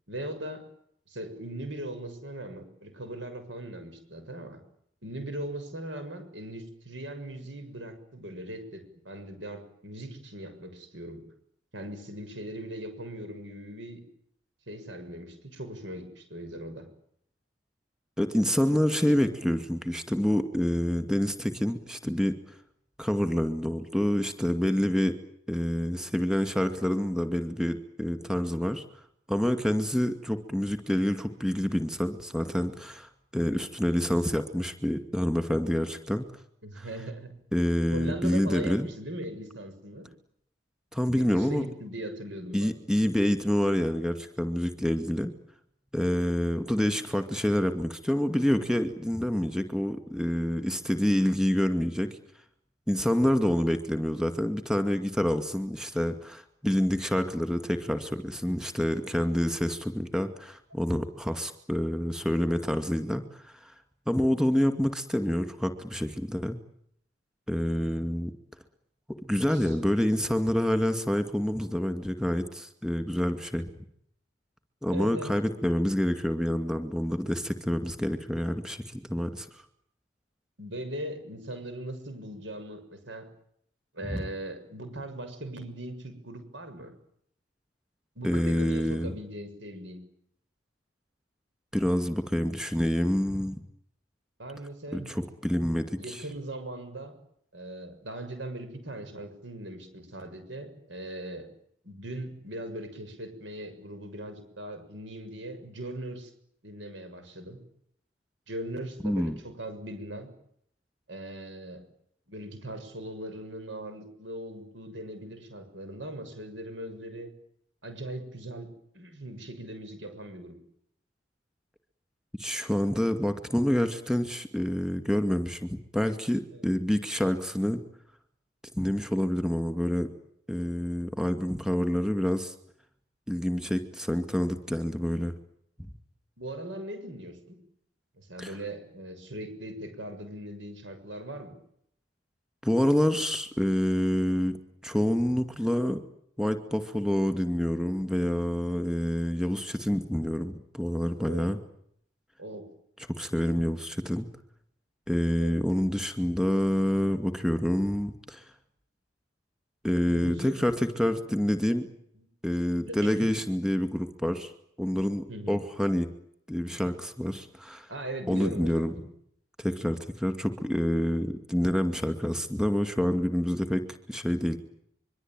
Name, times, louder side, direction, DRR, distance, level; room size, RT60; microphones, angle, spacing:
voice 1, 0.1-0.6 1.1-4.6 5.0-11.2 11.7-14.0 14.7-16.9 36.6-37.3 37.9-40.1 41.1-42.7 69.5-69.8 74.9-75.3 80.6-83.2 83.9-86.9 88.1-90.0 94.4-95.1 96.0-97.1 97.5-101.5 101.8-106.3 106.6-107.6 108.5-110.3 111.1-111.8 112.3-117.3 117.8-120.5 126.5-126.7 136.4-137.6 138.2-141.6 151.3-151.5 152.4-152.6 155.4-155.6 160.0-160.6 162.1-162.3 162.8-163.3 165.3-165.6 167.9-169.0, right 1 dB, 85° right, 9 dB, 6.9 m, -39 dB
voice 2, 18.2-22.4 23.0-25.2 25.5-28.8 29.3-36.3 37.5-38.9 40.9-41.6 42.5-45.3 45.9-52.2 52.9-63.2 63.6-63.7 64.1-66.6 67.5-68.3 69.1-73.7 74.8-79.5 84.1-84.2 88.2-89.1 91.7-93.6 94.9-96.2 109.0-109.4 122.4-127.8 128.7-130.1 130.5-132.5 133.3-135.4 138.4-138.5 142.6-144.6 144.8-146.0 146.4-151.6 153.1-154.3 155.1-158.4 159.8-161.9 162.4-164.5 164.8-166.1 166.5-167.9 168.3-168.9 169.6-174.6, equal, 5° right, 8 dB, 2.3 m, -27 dB
25.0 x 23.5 x 9.2 m, 0.69 s
head